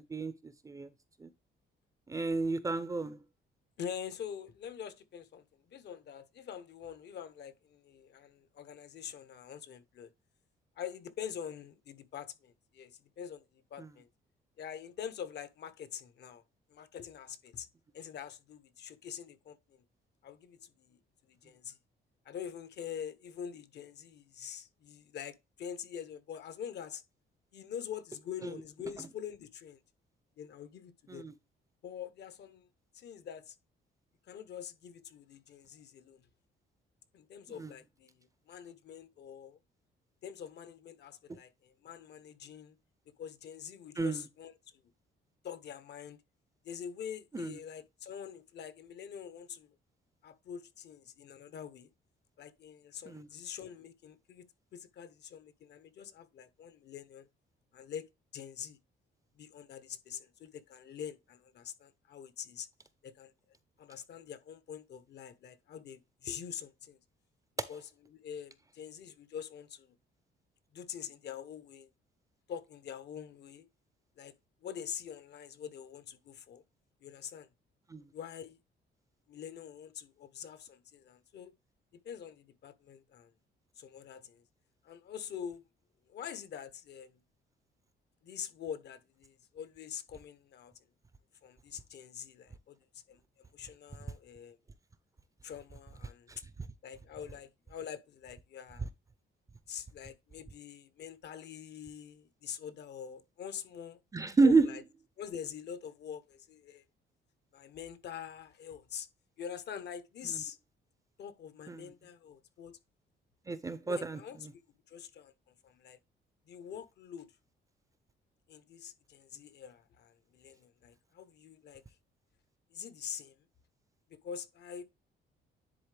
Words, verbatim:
being too serious too. And you can go on. Eh, so let me just chip in something. Based on that, if I'm the one, if I'm like in a, an organization and I want to employ, I, it depends on the department. Yes, it depends on the Mm, department. Yeah, in terms of like marketing now, marketing aspects, anything that has to do with showcasing the company, I will give it to the to the Gen Z. I don't even care. Even the Gen Z is, is like twenty years old, but as long as he knows what is going on, mm, is going, is following the trend, then I will give it to them. mm, But there are some things that you cannot just give it to the Gen Zs alone in terms of mm, like the management or in terms of management aspect, like eh, man managing, because Gen Z will mm, just want to talk their mind. There's a way mm, a like someone if like a millennial wants to approach things in another way, like in some mm, decision making, crit- critical decision making. I may just have like one millennial and let Gen Z be under this person so they can learn and understand how it is. They can uh, understand their own point of life, like how they view some things. Because um, Gen Zs will just want to do things in their own way, talk in their own way. Like what they see online is what they want to go for. You understand? mm, Why millennial will want to observe some things, and so depends on the department and some other things. And also, why is it that um, this word that is always coming out in, from this Gen Z, like all this em- emotional um, trauma and like how like how like put it, like you are s- like maybe mentally disorder or one small talk like once there's a lot of work they say eh, my mental health, you understand, like mm, this talk of my mm. mental health. But It's when I important to want me. to just try and confirm like the workload in this Gen Z era and millennium, like how you like, is it the same? Because I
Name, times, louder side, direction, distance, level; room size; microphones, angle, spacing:
voice 1, 0.1-0.9 1.2-1.3 2.1-3.2 13.8-13.9 28.4-28.5 31.1-31.3 37.6-37.7 44.0-44.2 47.3-47.6 53.1-53.3 77.9-78.0 104.1-104.8 111.7-111.9 113.5-114.5, right 3 dB, 15° right, 0.5 m, -30 dB
voice 2, 3.8-5.4 5.7-10.1 10.8-13.4 13.7-14.1 14.6-16.4 16.7-17.7 17.9-19.8 20.2-21.0 21.4-21.8 22.3-27.0 27.5-29.8 30.4-31.3 31.8-32.7 32.9-33.6 34.3-36.3 37.1-38.1 38.5-39.6 40.2-42.8 43.2-44.5 45.4-46.2 46.6-49.7 50.2-51.9 52.4-54.5 54.7-57.3 57.7-58.8 59.4-62.7 63.0-63.3 63.8-67.0 67.7-69.9 70.7-71.9 72.5-73.7 74.2-74.3 74.6-76.6 77.0-77.5 78.1-78.6 79.3-81.5 82.0-83.3 83.8-84.4 84.8-85.6 86.1-87.1 88.2-90.7 91.4-93.2 93.5-94.6 95.4-96.3 96.8-98.9 99.7-104.0 104.4-104.8 105.2-106.8 107.5-109.1 109.4-110.6 111.2-112.8 113.8-114.4 114.9-115.3 115.6-116.0 116.5-117.3 118.5-121.8 122.7-123.4 124.1-124.8, left 8 dB, 60° left, 0.9 m, -45 dB
10.0 x 4.1 x 3.3 m
cardioid pair, 165°, 20 cm